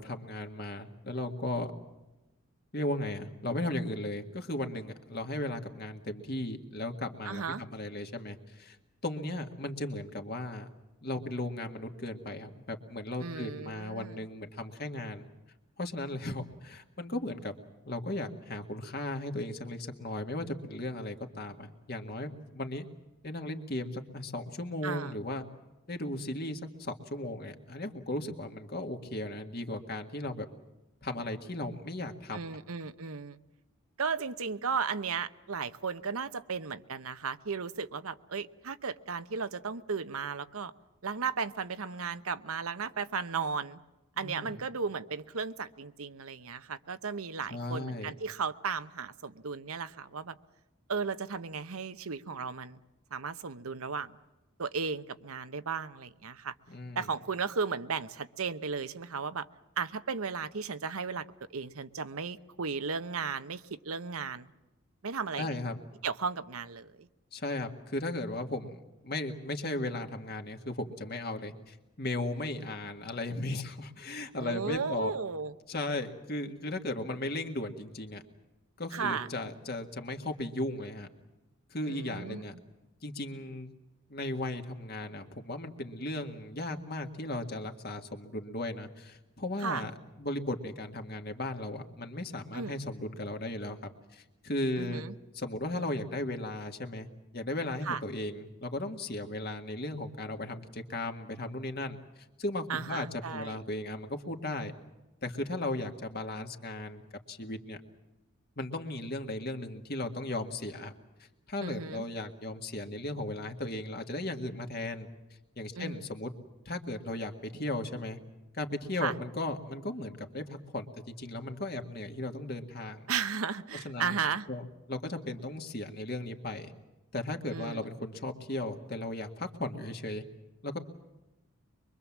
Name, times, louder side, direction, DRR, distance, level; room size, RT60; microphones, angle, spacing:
voice 1, 0.0-1.7 2.7-8.8 9.0-10.7 11.0-15.3 15.8-17.5 17.8-22.9 23.2-25.4 25.9-30.5 31.0-32.6 44.2-44.6 47.5-48.1 56.7-57.1 65.4-65.8 67.3-75.1 75.7-78.2 78.8-81.1 81.7-82.5 83.0-83.7 84.1-89.9 90.2-93.8 94.1-95.0 95.3-97.1 97.3-102.0 102.4-104.7 105.2-107.0 107.3-107.8 108.6-110.9 111.5-115.1 115.6-116.3 116.7-118.2 118.5-123.1 123.8-124.2 124.5-124.6 124.9-126.7 127.1-130.2 130.6-130.8, left 1 dB, 45° left, 5 dB, 1.9 m, -36 dB
voice 2, 7.3-7.6 13.2-14.2 24.8-25.1 32.3-33.4 34.0-40.7 41.0-43.8 44.2-50.4 50.9-52.8 53.1-54.2 54.6-56.5 57.0-59.5 59.8-64.5 65.0-65.6 66.0-67.1 74.4-75.5 78.9-79.3 81.8-82.4 89.6-89.8 92.5-92.8 94.8-95.1 97.8-98.0 102.7-103.6 111.6-112.1 115.8-116.0 119.0-119.1 123.1-124.5 127.5-127.9, right 5 dB, 85° right, 12 dB, 0.9 m, -35 dB
24.0 x 23.5 x 7.3 m, 1.0 s
head